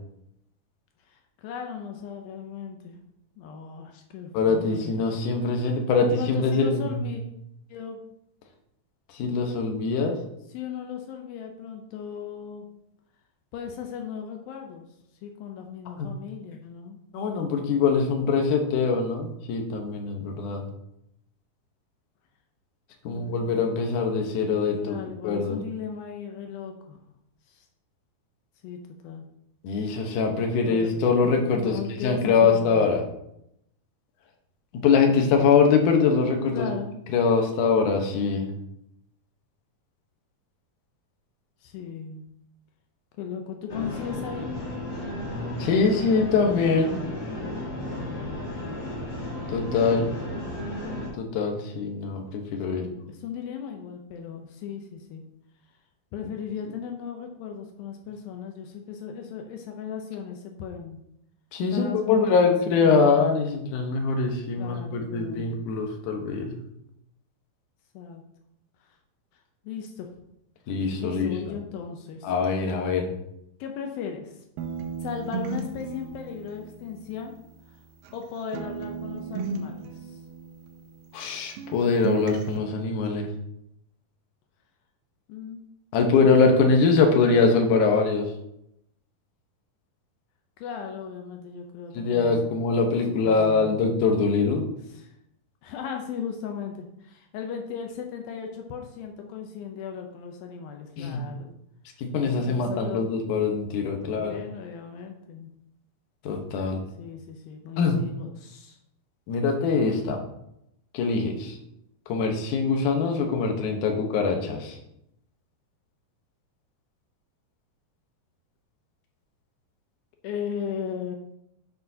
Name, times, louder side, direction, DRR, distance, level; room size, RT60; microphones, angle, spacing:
voice 1, 1.1-3.0 3.4-4.9 5.9-7.2 7.7-8.0 10.5-12.7 13.5-14.9 15.2-17.0 23.1-23.6 24.8-27.0 27.5-27.7 28.6-29.3 30.6-30.8 31.1-32.9 36.5-36.9 41.6-42.2 43.2-44.5 52.7-55.2 56.1-61.0 61.7-63.3 64.6-65.5 67.9-68.2 68.8-69.0 69.6-70.1 70.9-72.3 73.6-74.4 75.0-77.3 77.7-77.8 78.1-80.2 85.3-85.6 90.6-92.6 93.2-93.8 94.9-95.1 95.6-101.5 102.2-103.0 104.1-105.5 107.0-108.8 120.2-121.2, left 7 dB, 80° left, 3 dB, 2.6 m, -37 dB
voice 2, 4.3-7.0 9.1-10.2 16.0-16.1 17.1-20.6 23.0-25.0 25.2-25.6 29.6-33.0 34.7-36.7 37.1-38.5 45.6-46.9 49.5-50.1 51.2-52.9 61.5-66.6 70.7-71.6 72.2-73.1 81.1-83.3 85.9-88.3 91.9-94.6 101.0-101.3 102.0-104.4 106.2-106.8 107.8-108.0 109.3-110.2 110.9-111.6 112.1-114.8, left 4 dB, 65° left, 3 dB, 2.4 m, -23 dB
sound 1, 43.7-51.1, left 1 dB, 30° left, 3.0 m, -34 dB
sound 2, 74.6-78.2 78.5-81.3 81.6-82.6, right 5 dB, 75° right, 2.4 m, -35 dB
10.5 x 6.9 x 2.9 m, 0.79 s
omnidirectional pair, 4.2 m